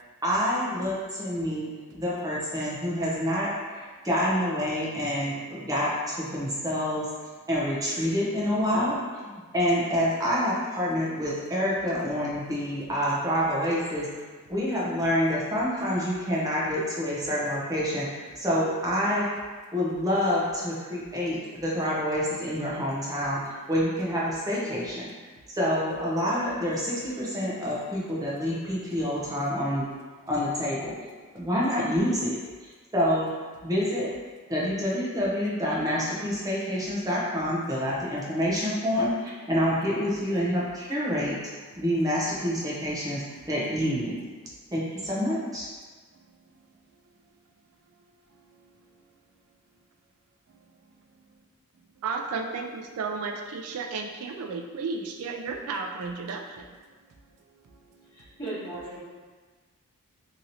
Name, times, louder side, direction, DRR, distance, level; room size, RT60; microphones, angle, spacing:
voice 1, 0.2-1.7 1.9-7.1 7.5-19.3 19.7-25.1 25.5-29.9 30.3-30.9 31.3-32.4 32.9-33.3 33.6-34.1 34.5-44.2 44.7-45.7, equal, 15° right, -6 dB, 0.6 m, -27 dB
voice 2, 52.0-56.4, right 4 dB, 75° right, 3 dB, 0.3 m, -33 dB
voice 3, 58.1-59.0, right 2 dB, 20° left, -14 dB, 1.4 m, -37 dB
2.9 x 2.8 x 2.6 m, 1.4 s
head